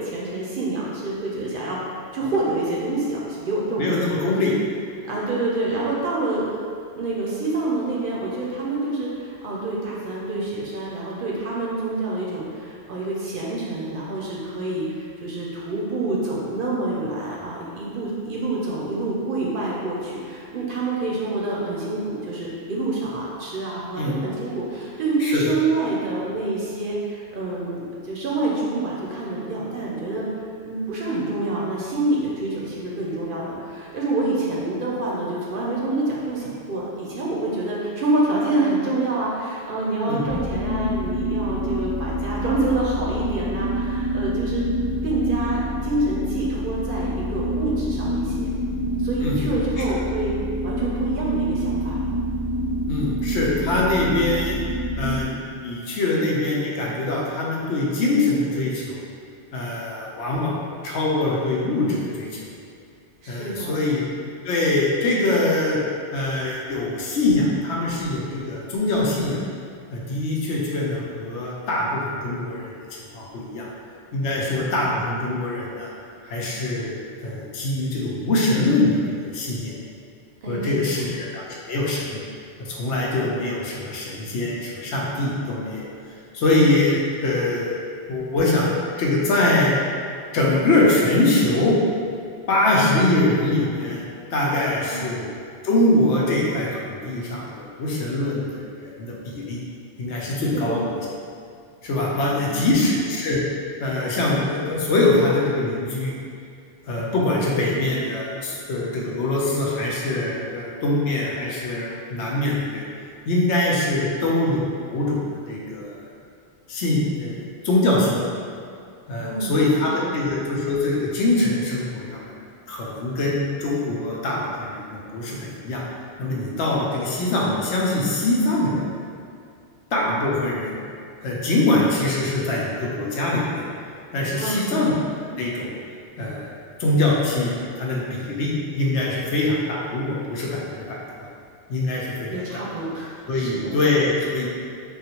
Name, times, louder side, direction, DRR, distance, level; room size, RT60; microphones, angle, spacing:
voice 1, 0.0-1.8 2.1-4.1 5.1-6.5 6.9-30.2 30.6-44.6 45.0-48.5 49.0-50.3 50.6-52.1 63.2-63.9 80.4-81.0 94.9-95.0 100.5-101.0 102.2-102.7 119.2-120.2 134.4-134.8 142.3-143.8, right 2 dB, 60° right, -5 dB, 0.6 m, -27 dB
voice 2, 3.8-4.5 24.0-24.1 25.2-25.5 40.1-40.2 49.2-49.5 49.8-49.9 52.9-54.6 55.0-59.0 59.5-62.4 63.3-64.0 64.4-65.8 66.1-69.4 69.9-72.7 73.1-73.7 74.1-75.9 76.2-77.0 77.2-79.7 80.5-82.2 82.6-85.9 86.3-87.8 88.1-89.7 90.3-91.8 92.5-94.1 94.3-95.3 95.6-99.6 100.0-101.0 101.8-103.4 103.8-106.1 106.8-112.8 113.2-115.2 115.5-116.0 116.7-118.3 119.1-122.3 122.7-125.8 126.2-128.8 129.9-130.8 131.2-133.6 134.1-134.9 135.3-135.7 136.2-136.5 136.8-141.0 141.7-142.6 143.3-144.5, left 2 dB, 80° left, -4 dB, 0.9 m, -23 dB
sound 1, 40.3-55.2, equal, 35° left, 0.7 m, -27 dB
3.5 x 2.4 x 2.9 m, 2.3 s
omnidirectional pair, 1.2 m